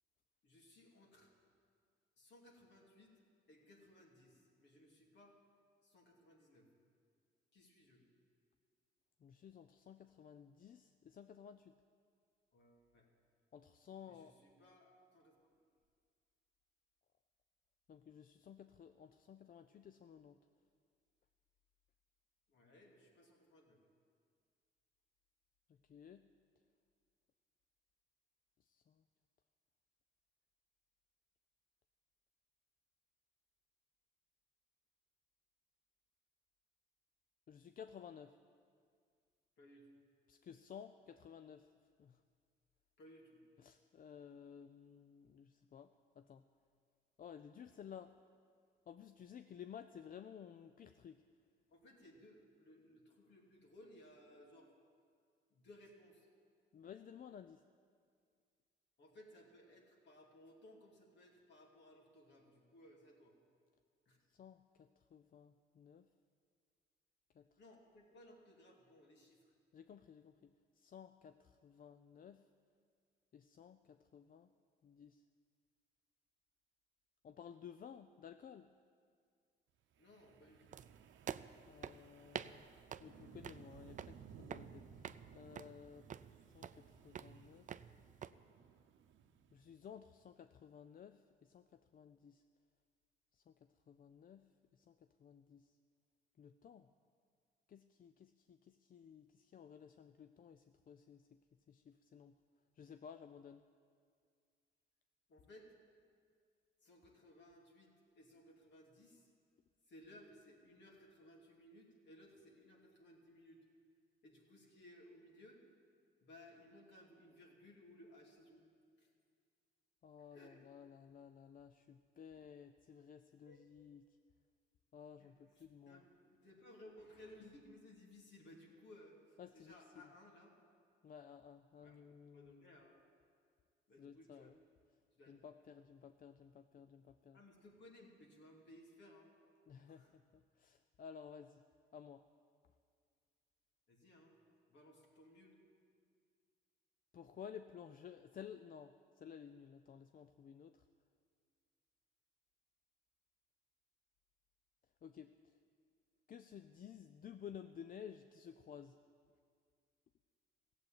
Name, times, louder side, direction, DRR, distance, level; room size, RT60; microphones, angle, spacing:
voice 1, 0.4-1.3 2.2-3.1 3.5-5.4 5.8-6.7 7.5-8.0 12.5-13.1 14.0-15.6 22.5-23.8 39.6-39.9 43.0-43.4 51.7-54.7 55.5-56.3 59.0-63.3 64.0-64.2 67.6-69.5 80.0-80.8 105.3-105.7 106.8-109.3 109.9-113.6 114.2-115.6 116.2-118.6 119.0-119.1 120.3-120.7 123.5-123.7 125.2-130.5 131.8-132.0 132.3-133.0 133.9-134.5 135.2-135.4 137.3-139.3 139.8-140.2 143.9-144.4 144.7-145.6, left 1 dB, 65° left, -1 dB, 3.0 m, -61 dB
voice 2, 9.2-11.7 13.5-14.4 17.9-20.4 25.9-26.2 28.7-28.9 37.5-38.3 40.3-41.7 42.0-42.2 43.6-46.4 47.2-48.1 48.9-51.2 56.7-57.6 64.3-66.1 67.4-67.5 69.7-70.5 70.8-72.4 73.3-74.5 74.8-75.2 77.2-78.7 81.7-82.7 83.0-84.9 85.3-86.1 86.5-87.7 89.5-92.4 93.5-93.6 93.9-94.4 94.9-95.0 95.2-95.7 96.4-96.9 97.7-101.3 101.7-102.3 102.8-103.6 120.0-124.1 124.9-126.0 129.4-129.8 131.0-132.7 134.0-134.5 135.3-137.4 139.7-141.6 141.9-142.2 147.1-150.8 155.0-155.3 156.3-158.9, left 8 dB, 45° left, 10 dB, 0.5 m, -55 dB
Wind, 80.0-90.2, right 7 dB, 70° right, 0.8 m, -60 dB
sound 1, 80.7-88.3, right 8 dB, 40° right, 0.4 m, -50 dB
15.5 x 8.0 x 8.9 m, 2.1 s
cardioid pair, 90°, 20 cm